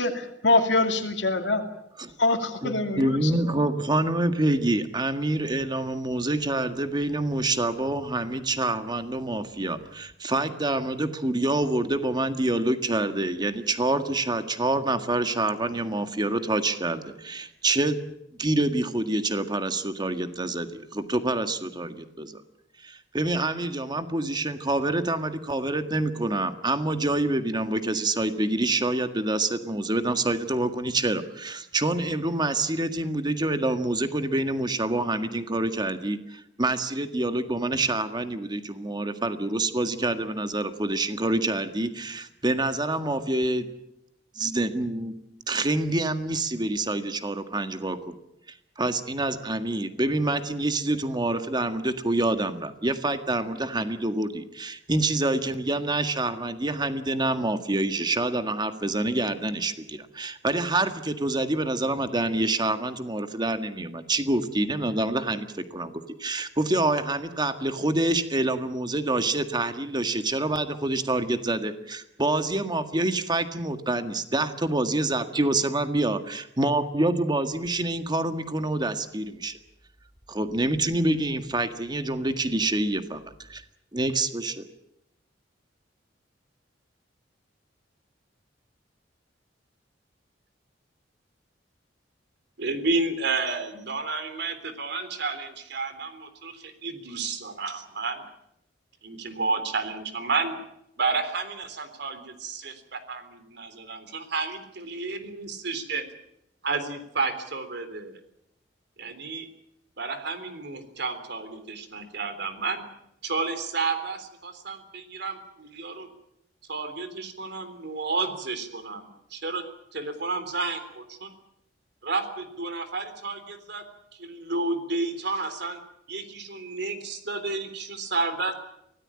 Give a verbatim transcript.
مافیا رو شروع کردم. خب خانم پیگی، امیر اعلام موضع کرده بین مجتبی و حمید شهروند و مافیا. فکت در مورد پوریا آورده، با من دیالوگ کرده، یعنی چهار تا شاید چهار نفر شهروند یا مافیا رو تاچ کرده. چه گیره بی خودیه؟ چرا پرستو تارگت نزدی؟ خب تو پرستو تارگت بزن. ببین امیر جان، من پوزیشن کاورتم ولی کاورت نمیکنم، اما جایی ببینم با کسی سایت بگیری شاید به دستت موضع بدم سایتتو وا کنی. چرا؟ چون امروز مسیرت این بوده که اعلام موضع کنی بین مجتبی و حمید، این کارو کردی. مسیر دیالوگ با من شهروندی بوده که معارفه رو درست بازی کرده به نظر خودش، این کارو کردی. به نظرم مافیای خنگی هم نیستی بری سایت چهار و پنج وا کن. پس این از امیر. ببین متین، یه چیزی تو معارفه در مورد تو یادم رفت، یه فکت در مورد حمید آوردی. این چیزایی که میگم نه شهروندی حمید نه مافیاییشه، شاید الان حرف بزنه گردنش بگیرم، ولی حرفی که تو زدی به نظرم از دهنی شهروند تو معارفه در نمیومد. چی گفتی؟ نمیدونم، در مورد حمید فکر کنم گفتی گفتی آقای حمید قبل خودش اعلام موضع داشته، تحلیل داشته، چرا بعد خودش تارگت زده؟ بازی مافیا هیچ فکتی متقن نیست. ده تا بازی ضبطی واسه من بیار، مافیا تو بازی میشینه این کارو میکنه و دستگیر میشه. خب نمیتونی بگی این فکت، این یه جمله کلیشه‌ایه. فقط نکس باشه. ببین دانمی، من اتفاقا چالش کردم با تو خیلی دوست دارم. من اینکه با چالش کنم، من برای همین اصلا تارگت صفر به حمید نزدم، چون حمید پلیری نیستش که از این فکتا بده، یعنی برای همین محکم تارگتش نکردم. من چالش سردست میخواستم بگیرم پوریا رو تارگتش کنم، نوادزش کنم. چرا؟ تلفنم زنگ خورد، چون رفت به دو نفری تارگت زد که لو دیتان، اصلا یکیشون نکس داده، یکیشون سردست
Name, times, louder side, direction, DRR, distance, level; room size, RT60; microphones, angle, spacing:
voice 1, 0.0-1.6 2.2-3.6, left 2 dB, 75° left, 5 dB, 2.4 m, -24 dB
voice 2, 2.6-18.0 18.4-22.4 22.8-43.7 44.4-45.1 45.5-48.2 48.8-79.6 80.3-83.6 83.9-84.7, right 2 dB, 25° right, 9 dB, 1.7 m, -27 dB
voice 3, 92.6-98.2 99.0-100.6 101.0-106.0 106.6-108.2 109.0-109.5 110.0-112.9 113.2-116.1 116.7-119.6 119.9-121.3 122.0-123.8 124.2-125.8 126.1-128.5, right 3 dB, 65° right, 10 dB, 3.6 m, -31 dB
24.5 x 17.5 x 8.8 m, 0.81 s
head